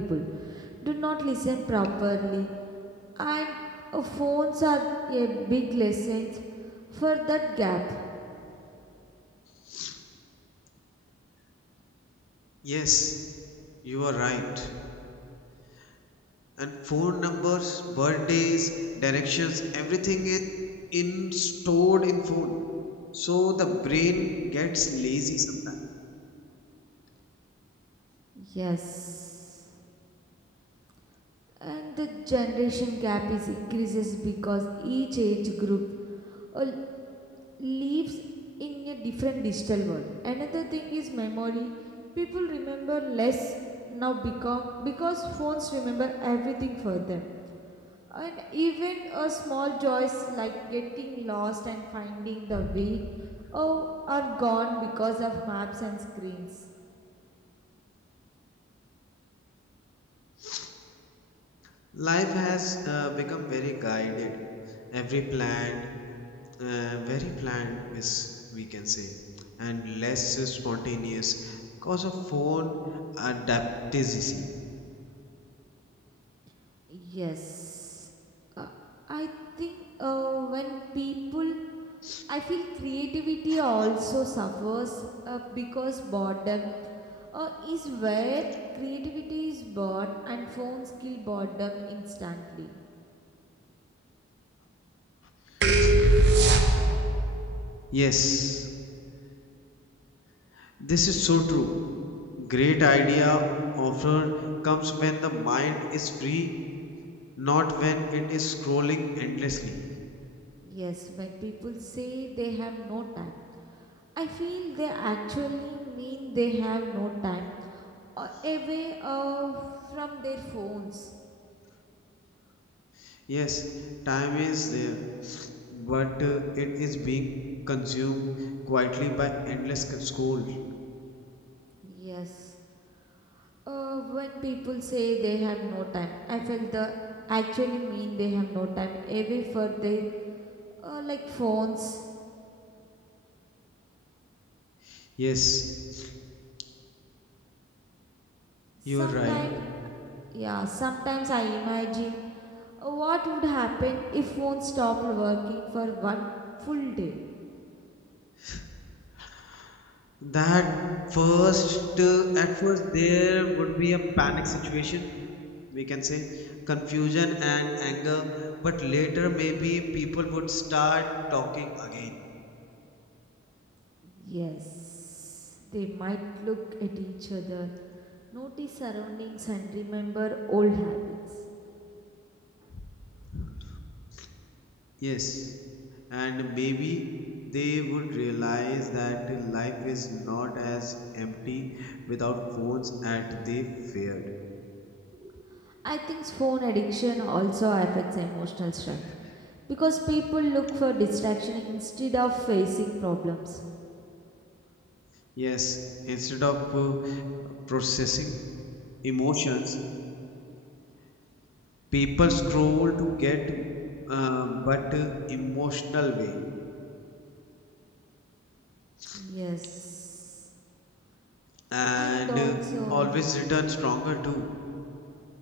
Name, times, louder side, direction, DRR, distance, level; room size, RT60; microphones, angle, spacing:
voice 1, 0.0-2.5 3.2-3.6 3.9-6.4 6.9-8.0 28.4-29.6 31.6-35.8 36.3-36.7 37.6-38.2 38.6-41.7 42.2-43.5 43.9-47.3 48.1-53.0 53.5-56.5 76.9-78.1 78.6-78.7 79.1-79.3 79.6-81.6 82.3-86.7 87.2-88.4 88.7-92.7 110.6-113.4 114.2-117.9 118.2-121.1 131.8-132.5 133.7-136.9 137.3-140.0 140.8-142.1 149.0-149.6 150.3-152.2 152.8-156.3 156.6-157.2 174.0-174.6 175.1-177.7 178.3-181.2 195.2-203.6 219.1-220.2 222.0-223.1, right 2 dB, 20° right, 4 dB, 0.3 m, -30 dB
voice 2, 12.6-13.2 13.8-14.7 16.6-18.7 19.0-20.4 20.9-22.6 23.1-25.8 60.4-60.7 61.9-64.3 64.9-65.9 66.6-69.1 69.6-72.8 73.1-73.6 73.9-74.4 82.0-82.2 83.5-83.6 95.7-95.9 97.9-98.7 100.6-101.7 102.4-103.4 103.8-106.5 107.4-109.8 123.0-123.6 124.1-127.3 127.7-130.6 144.9-145.6 145.9-146.1 148.9-149.4 158.4-158.6 159.2-159.8 160.2-160.7 161.1-165.1 165.7-171.0 171.3-172.1 182.7-182.8 183.3-183.5 185.0-185.5 186.1-187.0 187.5-193.7 193.9-194.2 205.4-205.8 206.1-207.2 207.7-208.3 209.0-209.8 211.9-213.7 214.1-216.4 219.0-219.2 221.7-222.5 222.9-224.5, left 4 dB, 85° left, 8 dB, 0.6 m, -27 dB
sound 1, 95.6-97.2, right 2 dB, 55° right, 0.7 m, -19 dB
9.1 x 7.1 x 6.0 m, 2.9 s
head